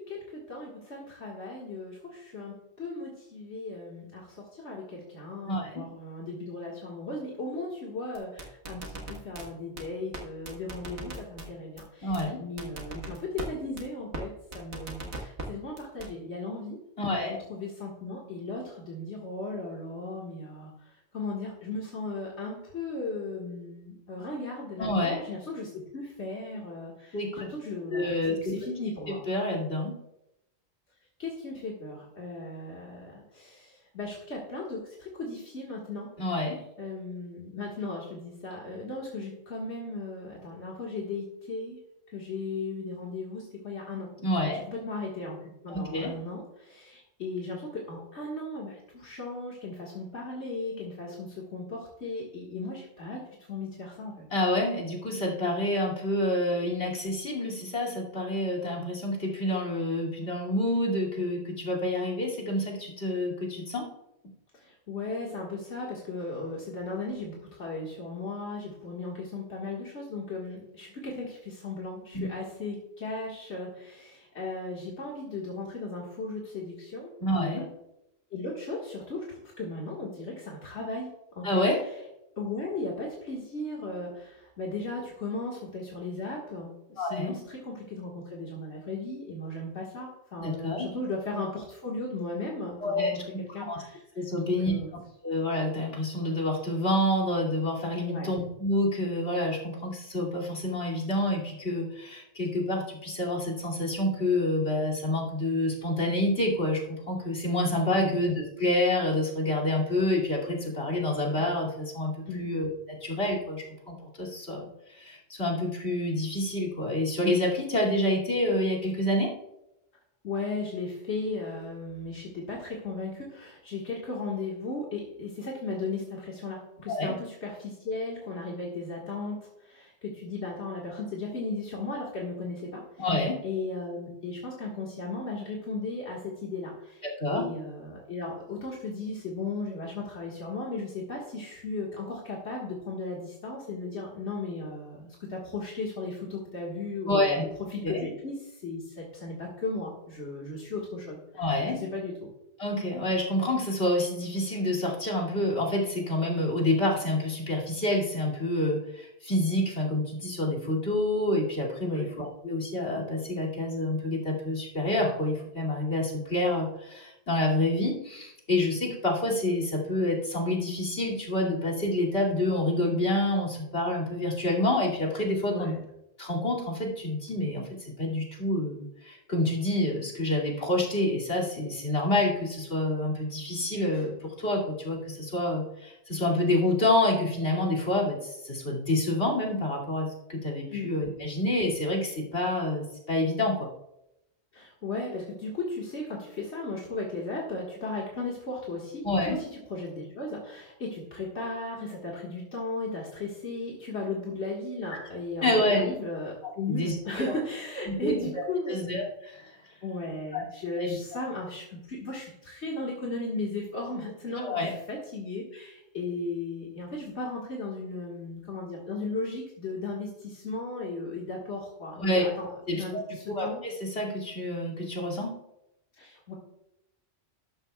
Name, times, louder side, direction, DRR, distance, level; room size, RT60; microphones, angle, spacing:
voice 1, 0.1-16.8 17.1-20.7 21.1-28.1 28.4-29.2 31.2-36.1 36.8-41.8 42.1-44.1 44.4-53.2 53.5-54.3 64.5-77.7 78.3-81.1 81.4-81.6 82.4-94.9 98.0-98.3 107.9-108.1 112.3-112.5 120.2-129.4 129.6-133.1 133.4-137.1 137.4-152.3 161.8-162.2 175.5-175.8 190.7-190.9 194.5-208.8 209.8-223.6 226.0-226.3, left 3 dB, 90° left, -4 dB, 2.1 m, -36 dB
voice 2, 5.5-5.8 12.0-12.4 17.0-17.4 24.8-25.2 27.1-27.5 27.9-28.5 29.3-30.0 36.2-36.6 44.2-44.6 45.7-46.1 54.3-63.8 72.1-72.2 77.2-77.6 81.4-81.8 87.0-87.4 90.4-90.9 92.8-93.1 93.6-93.8 94.2-94.8 95.2-119.3 126.9-127.1 133.0-133.4 137.2-137.5 147.1-147.4 147.8-148.1 151.4-151.8 152.6-175.7 176.2-193.7 199.0-199.3 204.9-205.0 205.4-205.9 206.4-207.3 207.9-209.5 210.3-210.4 210.8-211.0 214.4-214.7 222.0-222.2 222.7-223.0 223.3-225.4, left 1 dB, 70° left, 0 dB, 3.0 m, -28 dB
sound 1, 8.1-9.4 9.8-9.9 10.1-10.2 10.5-11.5 11.8-11.9 12.1-12.2 12.6-13.5 13.8-13.9 14.1-14.2 14.5-15.5 15.8-16.1, right 2 dB, 85° right, 1.9 m, -38 dB
12.5 x 12.0 x 2.4 m, 0.85 s
omnidirectional pair, 1.1 m